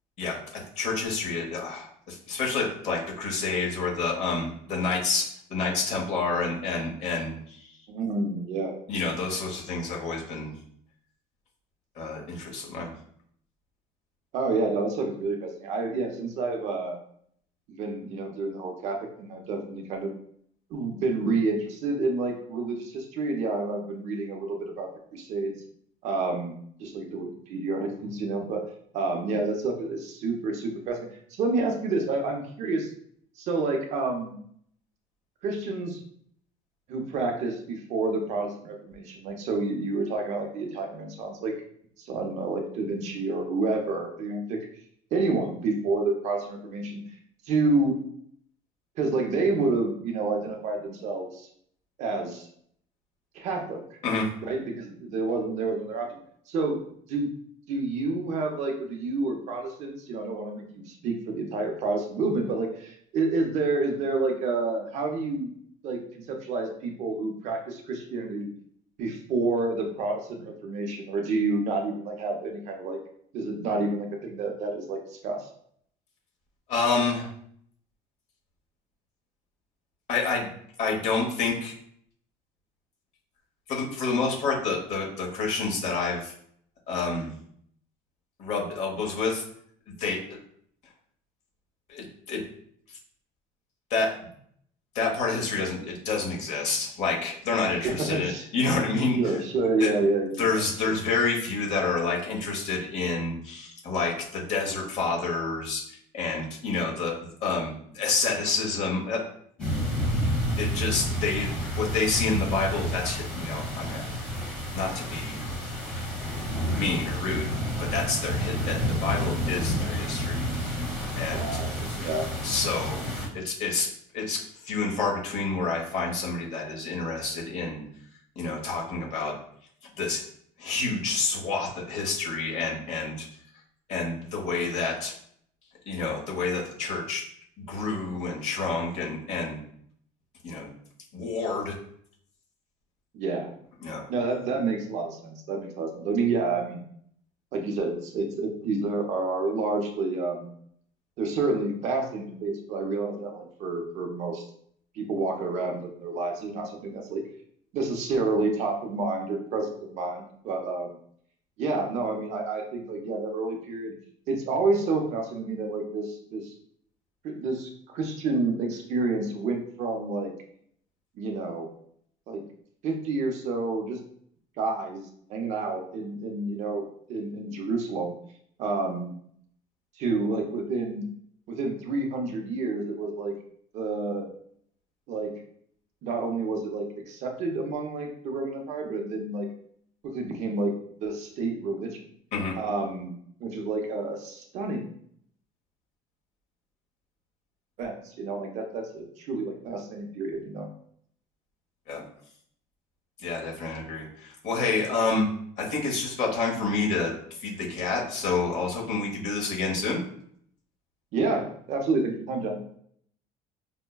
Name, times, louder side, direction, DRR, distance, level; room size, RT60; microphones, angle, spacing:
voice 1, 0.2-7.7 8.9-10.6 12.0-12.9 54.0-54.3 76.7-77.3 80.1-80.5 80.8-81.7 83.7-86.3 86.9-87.3 88.4-89.4 90.0-90.2 91.9-92.4 92.9-93.0 93.9-94.3 94.9-99.4 99.8-99.9 100.4-109.2 109.6-109.7 110.6-114.0 114.7-115.4 115.9-116.1 116.7-117.5 117.8-120.5 121.1-121.6 122.4-123.9 124.1-127.8 128.4-129.3 129.9-130.2 130.6-133.3 133.9-135.1 135.9-137.2 137.7-139.6 140.4-140.7 141.1-141.8 143.8-144.0 192.3-192.5 201.9-202.0 203.2-205.3 205.6-210.0, left 4 dB, 45° left, -1 dB, 1.0 m, -29 dB
voice 2, 7.9-8.8 14.3-17.0 17.7-20.1 20.7-25.6 26.0-28.6 28.9-32.9 33.4-34.4 35.4-36.0 36.9-41.6 42.0-44.7 45.1-47.0 47.5-48.0 49.0-51.5 52.0-52.5 53.3-54.0 54.4-56.2 56.5-57.3 57.7-65.5 65.8-68.5 69.0-73.0 73.3-75.5 97.8-98.4 99.2-100.9 121.3-122.3 143.1-143.5 144.1-146.8 147.5-150.5 151.2-154.4 154.9-157.2 157.7-161.0 161.6-163.9 164.3-166.5 167.2-170.3 171.2-171.7 172.3-172.4 172.8-174.0 174.6-178.1 178.6-179.1 180.0-181.1 181.5-183.3 183.7-184.3 185.1-185.4 186.0-189.5 190.0-190.7 191.0-192.0 192.6-193.1 193.4-194.9 197.8-200.7 211.1-212.6, right 3 dB, 50° right, 3 dB, 0.6 m, -29 dB
Storm in stereo, 109.6-123.3, equal, 5° left, 1.0 m, -30 dB
5.2 x 2.1 x 2.2 m, 0.64 s
cardioid pair, 180°, 16 cm